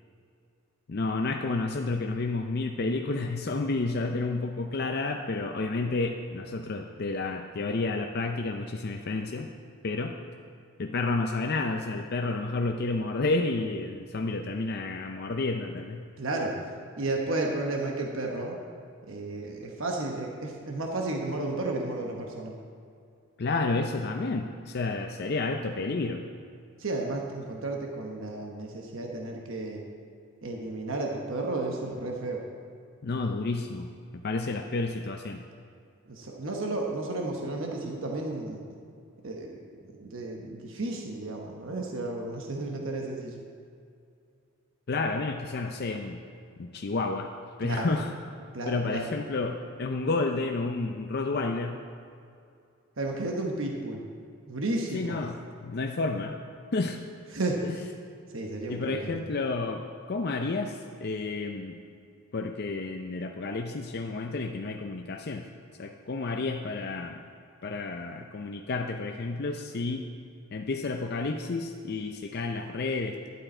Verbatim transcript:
No, no es como nosotros que nos vimos mil películas de zombies, ya la tenemos un poco clara, pero obviamente nosotros de la teoría a la práctica muchísima diferencia, pero el perro no sabe nada, o sea, el perro a lo mejor lo quiere morder y el zombie lo termina mordiendo también. Claro. Y después el problema es que el perro eh, es fácil, es, es más fácil que te muerda un perro que te muerda otra persona. Claro, eso también, o sea, sería alto peligro. Sí, además de encontrarte con la necesidad de tener que eliminar a tu perro, eso es re feo. No, durísimo, me parece las peores situaciones. So- No solo, no solo emocionalmente, sino también eh, de- difícil, digamos, ¿no? O sea, no sé, no es una tarea sencilla. Claro, a menos que sea, no sé, un, un chihuahua, pero, Claro, pero claro, por claro. ejemplo, es un golden o un rottweiler. Ah, imagínate un pitbull. Sí, Durísimo. no, no hay forma. Sí, sería Y un por problema. ejemplo, ¿cómo harías? Eh, porque en el apocalipsis llega un momento en el que no hay comunicación. O sea, ¿cómo harías para, para comunicarte, por ejemplo, si empieza el apocalipsis y se caen las redes?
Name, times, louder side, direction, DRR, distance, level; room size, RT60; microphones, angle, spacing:
voice 1, 0.9-9.5 9.8-10.2 10.8-16.0 23.4-26.2 33.0-33.9 34.1-35.4 44.9-46.2 46.6-47.3 47.6-48.1 48.7-51.8 54.9-56.4 56.7-57.0 57.6-57.7 58.7-61.8 62.3-65.5 65.8-67.2 67.6-70.1 70.5-73.3, left 3 dB, 45° left, 3 dB, 0.5 m, -30 dB
voice 2, 16.2-16.5 17.0-18.6 19.1-22.5 26.8-29.8 30.4-32.4 36.1-38.6 39.2-43.4 47.6-47.9 48.5-49.1 53.0-54.0 54.5-55.2 57.3-57.6 58.3-59.2, right 2 dB, 65° right, 1 dB, 1.0 m, -33 dB
11.5 x 10.0 x 4.3 m, 2.4 s
head